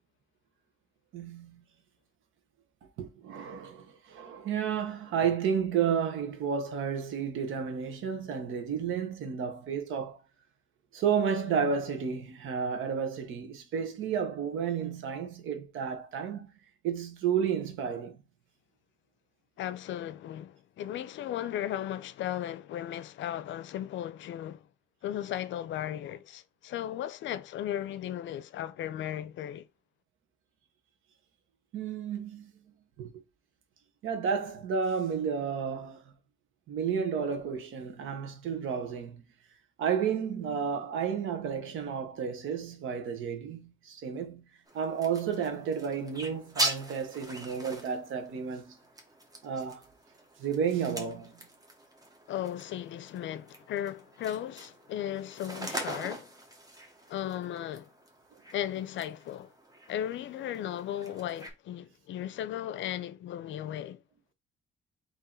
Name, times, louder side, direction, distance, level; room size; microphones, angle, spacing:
voice 1, 1.1-1.6 3.0-10.2 10.9-16.5 16.8-18.2 31.7-32.5 33.0-33.2 34.0-36.0 36.7-39.2 39.8-44.4 44.7-48.8 49.4-49.8 50.4-51.4, right 7 dB, 80° right, 1.1 m, -32 dB
voice 2, 19.6-24.7 25.0-29.7 52.3-56.3 57.1-57.9 58.5-59.5 59.9-64.0, left 11 dB, 70° left, 0.5 m, -36 dB
sound 1, 44.7-61.5, right 1 dB, 20° right, 1.2 m, -41 dB
3.9 x 3.0 x 4.3 m
cardioid pair, 90°, 20 cm